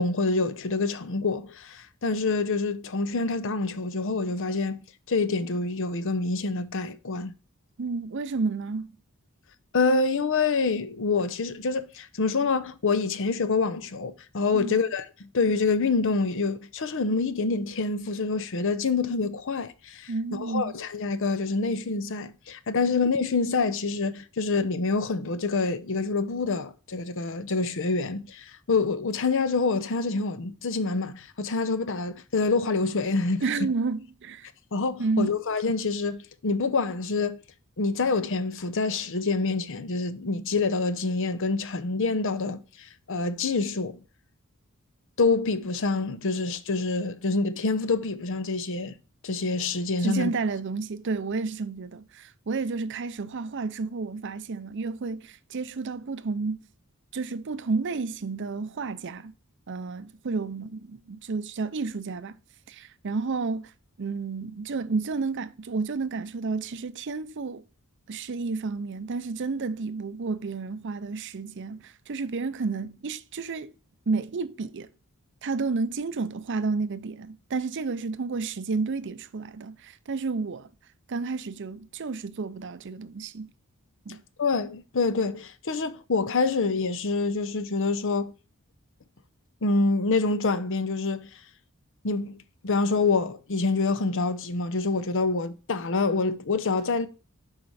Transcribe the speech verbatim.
或者有取得个成果。但是就是从去年开始打网球之后，我就发现这一点就有一个明显的改观。嗯，为什么呢？呃，因为我其实就是怎么说呢，我以前学过网球，然后我这个人对于这个运动有稍稍有那么一点点天赋，所以说学的进步特别快。然后后来我嗯参加一个就是内训赛，啊，但是这个内训赛其实就是里面有很多这个一个俱乐部的这个这个这个学员。我我我参加之后，我参加之前我自信满满，我参加之后被打的呃落花流水。然后我就嗯发现，其实你不管是你再有天赋，在时间面前，就是你积累到的经验跟沉淀到的呃技术，都比不上，就是就是就是你的天赋都比不上这些这些时间上的。时间带来的东西，对，我也是这么觉得。我也就是开始画画之后，我发现了越会接触到不同，就是不同类型的画家，呃，或者我们就叫艺术家吧。然后，嗯，就你就能感，我就能感受到，其实天赋是一方面，但是真的抵不过别人花的时间。就是别人可能一时就是每一笔。他都能精准的画到那个点，但是这个是通过时间堆叠出来的，但是我刚开始就就是做不到这个东西。对对对，就是我开始也是就是觉得说，嗯，那种转变就是你，比方说，我以前觉得很着急嘛，就是我觉得我打了我我只要在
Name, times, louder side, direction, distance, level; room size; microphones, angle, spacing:
voice 1, 0.0-4.8 5.1-7.3 9.7-33.7 34.7-37.4 37.8-44.0 45.2-49.0 49.2-50.3 84.4-88.3 89.6-91.3 92.0-92.4 92.6-97.1, left 3 dB, 60° left, 0.7 m, -26 dB
voice 2, 7.8-8.9 14.5-14.8 20.1-20.8 33.4-34.5 35.0-35.3 50.0-56.6 57.1-59.3 59.7-62.4 62.7-63.7 64.0-67.6 68.1-73.7 74.1-74.9 75.4-80.7 81.1-83.5 84.1-84.2, right 4 dB, 55° right, 0.6 m, -31 dB
7.6 x 5.0 x 4.1 m
head